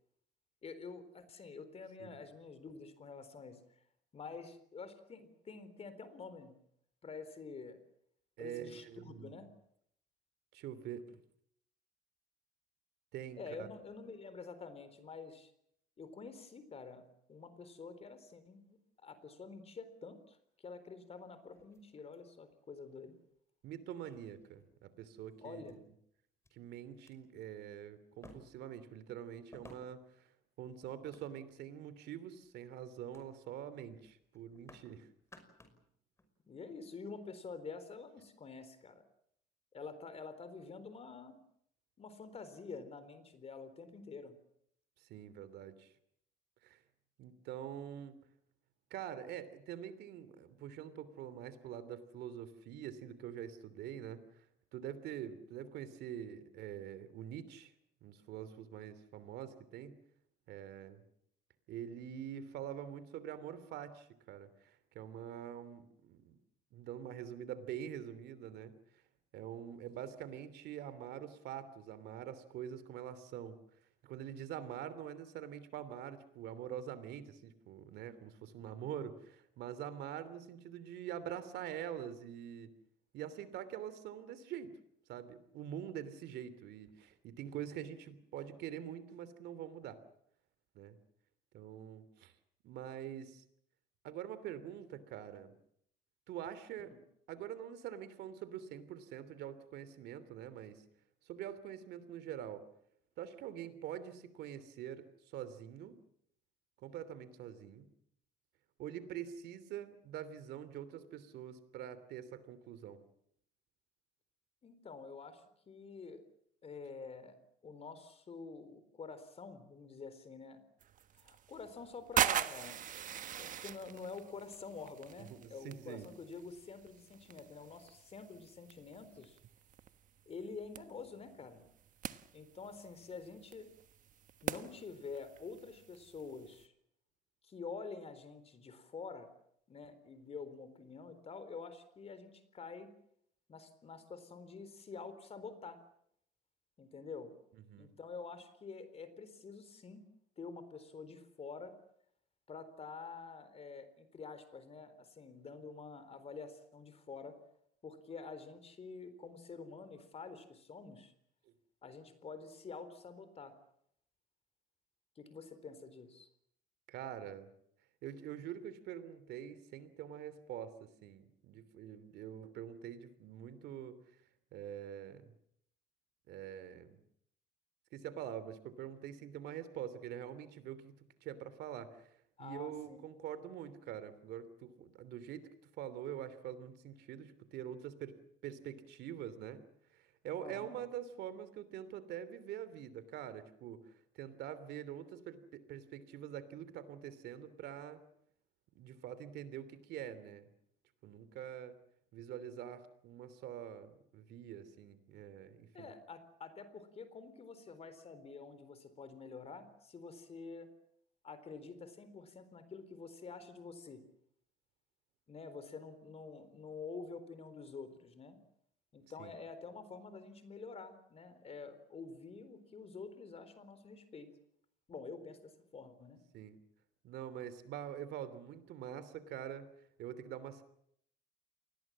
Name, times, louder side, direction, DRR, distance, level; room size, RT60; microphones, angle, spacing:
voice 1, 0.6-3.6 4.1-6.5 7.0-7.8 8.4-9.5 13.4-15.5 16.0-23.1 25.4-25.8 36.5-39.0 39.7-41.4 42.0-44.3 96.9-97.0 114.6-116.2 116.6-117.4 117.6-120.7 121.1-122.8 123.4-129.4 130.3-131.6 132.3-133.7 134.4-136.7 137.5-139.3 139.7-142.9 143.5-145.8 146.8-147.3 147.8-150.0 150.4-151.8 152.5-157.4 157.8-161.1 161.8-163.6 165.2-166.3 182.4-183.0 190.4-190.8 205.7-210.7 211.2-214.0 215.3-218.4 218.9-224.3 224.9-226.2, left 4 dB, 35° left, 12 dB, 4.0 m, -48 dB
voice 2, 8.4-9.5 10.5-11.2 13.1-13.7 23.6-25.6 26.5-30.3 30.6-35.1 45.0-45.9 46.6-46.8 47.2-48.1 48.9-54.5 54.7-57.7 58.0-59.9 60.5-61.0 61.7-66.4 66.7-68.7 69.3-73.6 74.0-82.7 83.1-84.8 85.1-90.0 90.7-91.0 91.5-92.3 92.6-93.4 94.0-95.5 96.3-96.9 97.3-100.8 101.2-102.6 103.2-105.0 105.3-106.0 106.8-107.9 108.8-113.0 125.2-126.1 147.6-147.9 166.9-167.5 168.0-174.0 174.5-175.3 176.3-177.0 177.9-180.9 181.2-182.1 182.4-185.5 185.8-188.1 188.4-189.6 189.9-198.0 198.7-200.5 201.0-201.8 202.1-205.9 219.2-219.3 226.3-226.6 227.0-229.7 230.0-230.6, right 10 dB, 80° right, 14 dB, 3.1 m, -45 dB
sound 1, 21.5-22.5 23.4-23.5 24.1-24.7 25.6-25.7 26.4-26.5 26.9-27.1 28.2-28.7 29.5-30.1 30.8-31.7 32.2-32.5 33.1-33.3 33.6-33.8 34.0-34.9 35.2-35.8 36.2-36.3, left 1 dB, 15° left, 5.5 m, -59 dB
sound 2, 120.8-136.6, right 9 dB, 50° right, 1.3 m, -42 dB
28.5 x 20.5 x 7.5 m, 0.70 s
cardioid pair, 110°, 17 cm